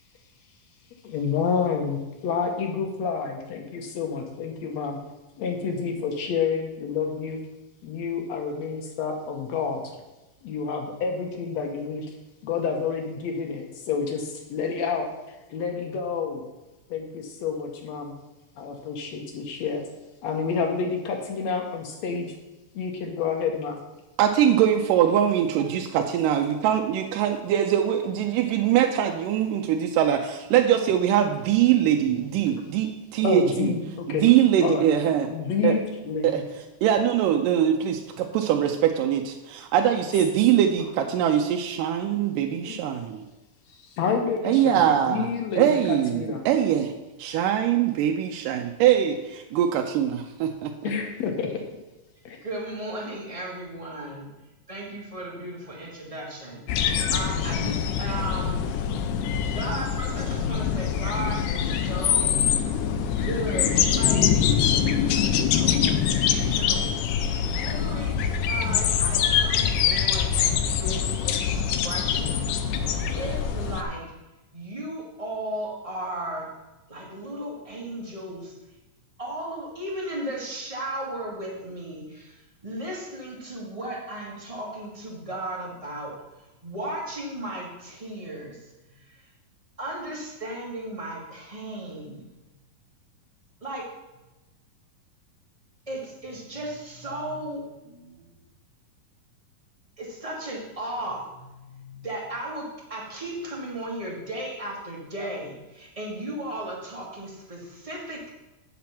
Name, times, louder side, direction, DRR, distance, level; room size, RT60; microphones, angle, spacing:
voice 1, 1.0-5.0 5.4-7.4 7.8-9.8 10.4-12.1 12.4-16.4 16.9-18.2 18.6-19.9 20.2-22.3 22.8-23.8 33.2-34.3 34.6-34.8 35.3-36.4 42.4-42.8 43.7-46.4 50.8-51.6 52.3-52.4, left 5 dB, 65° left, 3 dB, 1.9 m, -29 dB
voice 2, 24.2-33.7 34.1-35.3 35.6-35.8 36.2-36.4 36.8-43.2 44.4-45.3 45.6-46.9 47.2-50.7, right 10 dB, 80° right, 3 dB, 2.2 m, -22 dB
voice 3, 52.4-54.3 54.7-56.6 56.9-58.7 59.5-62.4 63.2-64.2 65.3-67.0 67.5-70.4 70.8-72.5 72.8-74.0 74.5-76.5 76.9-78.5 79.2-86.1 86.6-88.6 89.8-92.2 93.6-93.8 95.9-98.3 100.0-102.6 102.9-108.3, right 1 dB, 20° right, -3 dB, 0.8 m, -35 dB
sound 1, 56.7-73.8, left 8 dB, 80° left, 2.0 m, -24 dB
8.5 x 6.0 x 5.7 m, 1.0 s
omnidirectional pair, 3.9 m